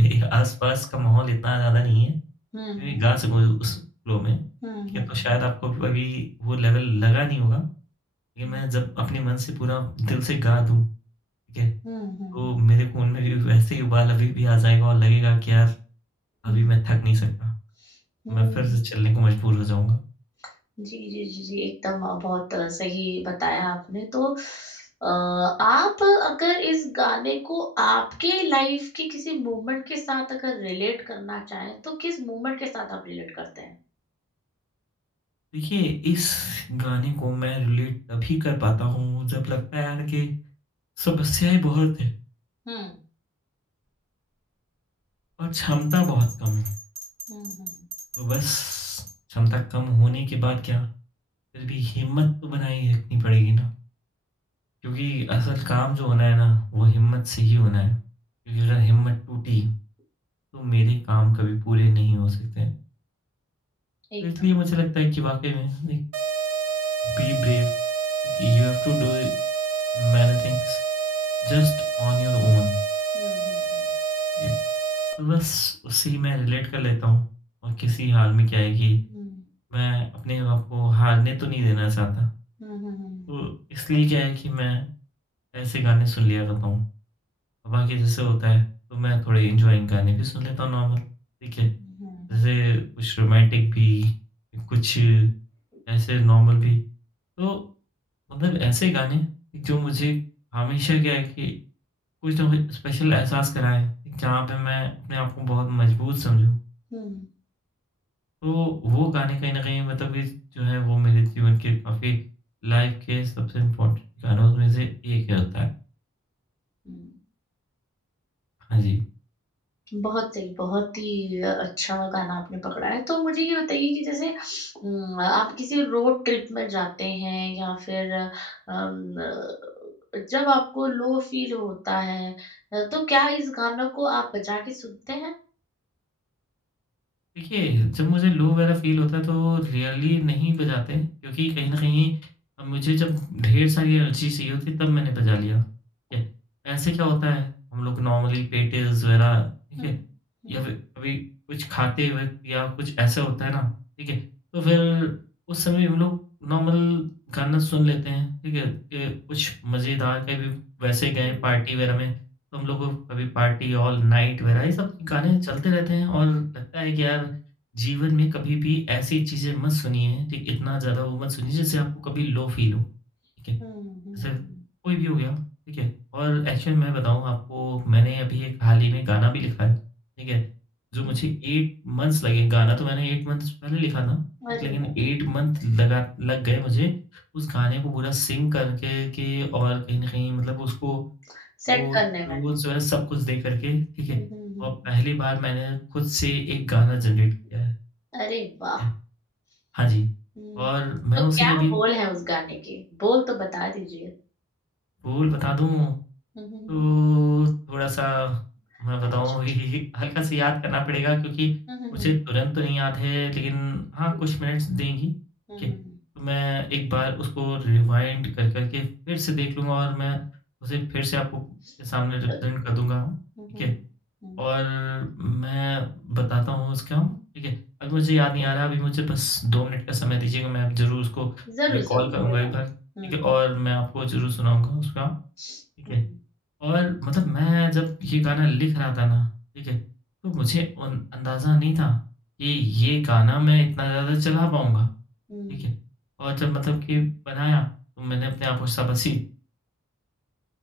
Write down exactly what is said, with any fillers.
आस-पास का माहौल इतना ज़्यादा नहीं है, हुँ, कि गा सकूँ उस फ्लो में, हुँ, ठीक है? हुँ, तो शायद आपको भी कभी वो लेवल लगा नहीं होगा, लेकिन मैं जब अपने मन से पूरा दिल से गा दूँ, ठीक है? हुँ, हुँ, तो मेरे खून में भी वैसे ही उबाल अभी भी आ जाएगा और लगेगा कि यार अभी मैं थक नहीं सकता। मैं फिर से हुँ। चलने को मजबूर हो जाऊँगा। जी, जी, जी, जी, एकदम अ, बहुत अ, सही बताया आपने। तो अ, आप अगर इस गाने को आपके लाइफ के किसी मोमेंट के साथ अगर रिलेट करना चाहें, तो किस मोमेंट के साथ आप रिलेट करते हैं? देखिए, इस गाने को मैं रिलेट तभी कर पाता हूँ जब लगता है यार कि समस्याएँ बहुत हैं हुँ, और क्षमता बहुत कम है। हुँ, हुँ, तो बस क्षमता कम होने के बाद क्या, फिर भी हिम्मत तो बनाए रखनी पड़ेगी ना, क्योंकि असल काम जो होना है ना, वो हिम्मत से ही होना है। क्योंकि अगर हिम्मत टूटी, तो मेरे काम कभी पूरे नहीं हो सकते। तो इसलिए एकदम। मुझे लगता है कि वाक़ई में like be brave, you have to do many things just on your own. हुँ, हुँ, हुँ, तो बस उससे ही मैं रिलेट कर लेता हूँ और किसी हाल में क्या है कि हुँ, मैं अपने आप को हारने तो नहीं देना चाहता। हुँ, हुँ, हुँ, तो इसलिए क्या है कि मैं ऐसे गाने सुन लिया करता हूँ। और बाकी जैसे होता है तो मैं थोड़े एन्जॉयिंग गाने भी सुन लेता हूँ नॉर्मल, ठीक है? हुँ, हुँ, जैसे कुछ रोमांटिक भी, कुछ ऐसे नॉर्मल भी। तो मतलब ऐसे गाने जो मुझे हमेशा क्या है कि कुछ ना कुछ स्पेशल एहसास कराएँ, जहाँ पे मैं अपने आप को बहुत मजबूत समझूँ। हुँ, तो वो गाने कहीं न कहीं मतलब कि जो है वो मेरे जीवन के काफ़ी लाइफ़ के सबसे इम्पोर्टेंट गानों में से एक होता है। हुँ। हाँ जी। बहुत सही, बहुत ही अच्छा गाना आपने पकड़ा है। तो मुझे ये बताइए कि जैसे उम, आप किसी रोड ट्रिप में जाते हैं या फिर अम, अ, जब आपको लो फ़ील होता है अ, तो क्या इस गानों को आप बजा के सुनते हैं? देखिए, जब मुझे लो वगैरह फ़ील होता है तो रियली नहीं बजाते, क्योंकि कहीं न कहीं अ, मुझे जब ढेर सारी एनर्जी चाहिए होती है तब मैंने बजा लिया, ठीक है। ऐसे क्या होता है, हम लोग नॉर्मली पेटीज़ वगैरह, ठीक है, हुँ, या हुँ, फिर कभी कुछ खाते वक़्त या कुछ ऐसा होता है ना, ठीक है, तो फिर उस समय हम लोग नॉर्मल गाना सुन लेते हैं, ठीक है, कि कुछ मज़ेदार कभी वैसे गए हुँ, पार्टी वगैरह में, तो हम लोग को कभी पार्टी ऑल नाइट वगैरह ये सब गाने चलते रहते हैं और लगता है कि यार जीवन में कभी भी ऐसी चीज़ें मत सुनिए, ठीक, इतना ज़्यादा वो मत सुनिए जिससे आपको कभी लो फ़ील हो, ठीक है। हुँ, हुँ, जैसे हुँ, कोई भी हो गया, ठीक है। और एक्चुअली मैं बताऊँ आपको, मैंने अभी एक हाल ही में गाना भी लिखा है, ठीक है, जो हुँ। मुझे आठ मंथ्स लगे। गाना तो मैंने आठ मंथ्स पहले लिखा था, ठीक, अरे लेकिन वाह! आठ मंथ लगा लग गए मुझे उस गाने को पूरा सिंग करके के और कहीं न कहीं मतलब उसको सेट वो करने में। ट्यून्स जो है सब कुछ दे कर के, ठीक है। हुँ, हुँ, और हुँ। पहली बार मैंने खुद से एक गाना जनरेट किया है, अरे वाह! ठीक है। हाँ जी, हुँ, और मैं तो उसे क्या अभी बोल हैं उस गाने के? बोल तो बता दीजिए। बोल बता दूँ हुँ, हुँ, हुँ। तो थोड़ा-सा मैं बताऊँ कि हल्का-सा याद करना पड़ेगा, क्योंकि हुँ, हुँ, हुँ। मुझे तुरंत तो नहीं याद है, लेकिन हाँ, जी। कुछ मिनट्स देंगी, हुँ, ठीक है। हुँ, हुँ। तो मैं एक बार उसको रिवाइंड कर कर के फिर से देख लूँगा और मैं उसे फिर से आपको के सामने रिप्रेज़ेंट कर दूँगा, हुँ, ठीक है। हुँ, हुँ। और मैं बताता हूँ उसका, ठीक है। अभी मुझे याद नहीं आ रहा, अभी मुझे बस दो मिनट का समय दीजिएगा, मैं ज़रूर उसको ज़रूर, रिकॉल ज़रूर, कोई करूँगा एक बात बार, ठीक है, हुँ, और मैं आपको ज़रूर सुनाऊँगा उसका, ठीक है। हुँ, और मतलब मैं जब ये गाना लिख रहा था ना, ठीक है, तो मुझे उन अंदाज़ा नहीं था कि ये गाना मैं इतना ज़्यादा चला पाऊँगा, ठीक हुँ, है। और जब मतलब कि बनाया, तो मैंने अपने आप को शाबाशी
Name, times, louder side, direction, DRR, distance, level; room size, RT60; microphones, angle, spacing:
voice 1, 0.0-2.2 2.8-3.8 4.1-4.4 4.9-7.6 8.4-10.9 11.5-11.7 12.3-15.7 16.4-17.5 18.3-20.0 35.5-40.3 41.0-42.1 45.4-46.7 48.2-49.0 49.3-50.9 51.5-53.7 54.8-58.0 58.5-59.7 60.5-62.7 64.2-66.0 67.1-67.7 68.2-69.3 69.9-70.8 71.4-71.7 72.0-72.8 74.4-74.5 75.2-77.2 77.6-79.0 79.7-82.3 83.3-84.8 85.5-86.8 87.6-88.6 88.9-91.0 91.4-91.7 92.3-94.1 94.5-95.3 95.9-96.8 97.4-97.6 98.3-99.2 99.5-100.2 100.5-101.5 102.2-106.6 108.4-112.2 112.6-115.7 118.7-119.0 137.4-142.1 142.6-145.6 146.1-146.2 146.6-149.5 149.8-149.9 150.5-151.2 151.5-153.7 154.0-154.2 154.5-155.1 155.5-156.2 156.4-162.1 162.5-167.3 167.7-172.8 173.4-173.5 174.2-174.4 174.8-175.4 175.7-179.8 180.2-180.4 180.9-184.2 184.6-186.9 187.3-191.0 191.7-192.0 192.3-194.2 194.6-197.7 198.8-198.9 199.7-200.1 200.6-201.7 205.0-206.0 206.7-208.4 208.8-211.5 211.9-215.1 215.6-215.7 216.2-220.2 220.6-221.4 221.8-223.1 223.6-223.7 224.4-227.5 227.8-231.3 231.7-232.7 233.0-235.1 235.9-236.0 236.6-239.3 239.5-239.8 240.2-242.0 242.4-244.9 245.5-245.7 246.2-247.7 248.0-249.2, equal, 80° left, 4 dB, 0.6 m, -22 dB
voice 2, 2.5-3.0 4.6-5.4 8.4-8.6 11.8-12.5 16.5-16.7 17.8-18.0 18.2-18.8 20.8-33.7 42.7-43.0 47.3-47.8 64.1-64.3 73.1-73.8 79.1-79.4 82.6-83.3 91.6-92.4 106.9-107.3 116.8-117.1 119.9-129.5 130.1-135.3 149.8-150.0 150.4-150.6 161.2-161.4 165.1-165.2 173.6-174.6 181.0-181.2 184.4-184.8 191.4-192.4 194.1-194.7 198.1-198.9 200.4-200.7 201.3-204.1 206.3-206.9 211.7-212.2 214.1-214.2 215.5-215.9 222.3-222.4 223.4-223.8 224.2-224.4 231.5-232.5 233.0-233.3 235.4-235.6 235.9-236.1 245.3-245.6, left 1 dB, 15° left, -3 dB, 0.9 m, -27 dB
Bell, 45.5-49.1, right 2 dB, 25° right, 1.1 m, -37 dB
sound 1, 66.1-75.1, right 6 dB, 75° right, 0.5 m, -26 dB
2.7 x 2.0 x 2.3 m, 0.34 s
head